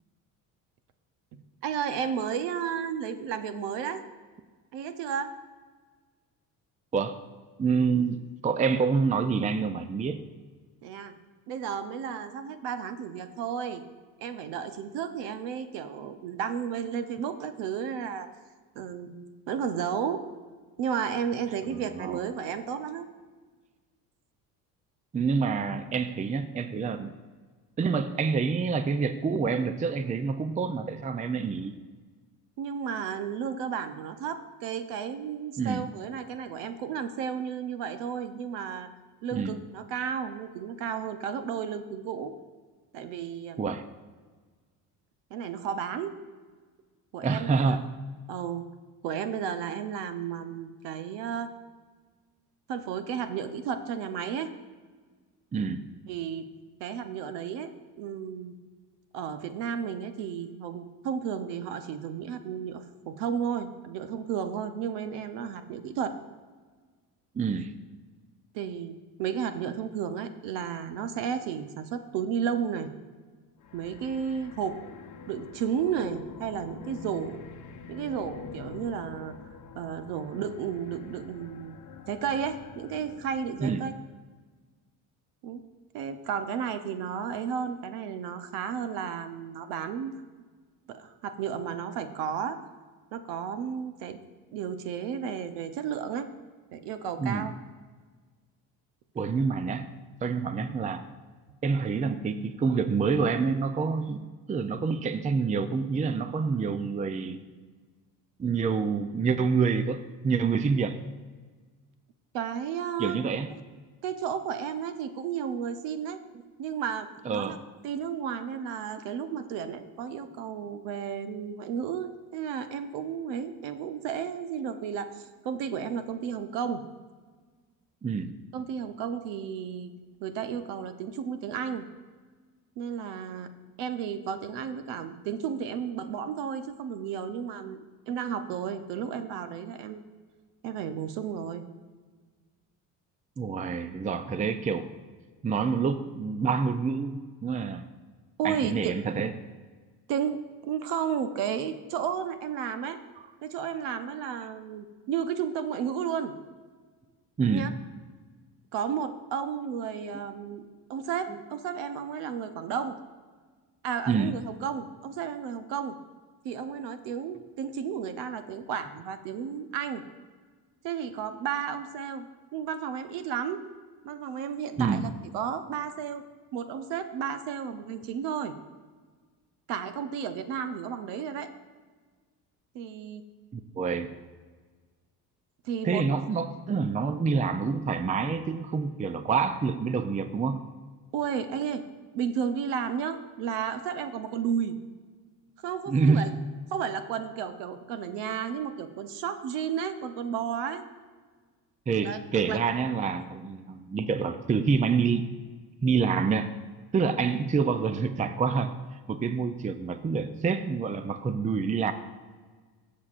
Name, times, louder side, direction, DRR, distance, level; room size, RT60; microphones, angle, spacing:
voice 1, 1.3-4.0 4.7-5.3 10.8-11.1 11.5-13.8 14.2-18.3 18.7-19.2 19.5-20.2 20.8-23.1 32.6-38.9 39.2-42.3 42.9-43.6 45.3-46.1 47.1-47.8 48.3-48.6 49.0-51.5 52.7-54.5 56.1-56.4 56.8-57.7 58.0-58.5 59.1-66.1 68.5-72.9 73.7-74.8 75.3-77.4 77.9-79.3 79.8-81.8 82.1-83.9 85.4-85.6 85.9-90.1 90.9-92.6 93.1-94.2 94.5-96.3 96.7-97.5 112.3-113.2 114.0-116.2 116.6-117.6 117.8-126.8 128.5-129.9 130.2-131.9 132.8-133.5 133.8-140.2 140.6-141.6 148.4-148.9 150.1-153.0 153.4-156.3 157.5-157.7 158.7-163.0 163.8-166.0 166.4-170.0 170.8-172.3 172.5-173.6 174.0-176.2 176.5-178.5 179.7-181.5 182.7-183.2 185.6-186.0 191.1-191.8 192.1-194.7 195.6-196.3 196.7-200.8 202.0-202.2 202.5-202.6, right 8 dB, 75° right, 10 dB, 0.8 m, -33 dB
voice 2, 7.6-8.2 8.4-10.2 21.7-22.2 25.1-27.1 27.8-31.8 35.6-35.8 39.3-39.6 43.6-43.8 47.2-47.8 55.5-55.9 67.3-67.7 83.6-83.9 97.2-97.5 99.1-99.9 100.2-101.1 101.6-104.2 104.5-107.4 108.4-111.0 113.0-113.5 117.2-117.6 128.0-128.3 138.1-138.3 143.4-144.9 145.4-147.9 148.4-149.3 157.4-157.7 161.3-161.4 164.1-164.3 174.8-175.1 183.5-184.1 185.8-190.6 195.9-196.3 201.9-205.3 205.8-206.5 206.9-208.7 209.1-211.9, right 5 dB, 20° right, 11 dB, 0.5 m, -27 dB
sound 1, 73.6-84.2, left 5 dB, 45° left, 0.8 m, -46 dB
15.0 x 6.6 x 2.5 m, 1.4 s
supercardioid pair, 75°, 43 cm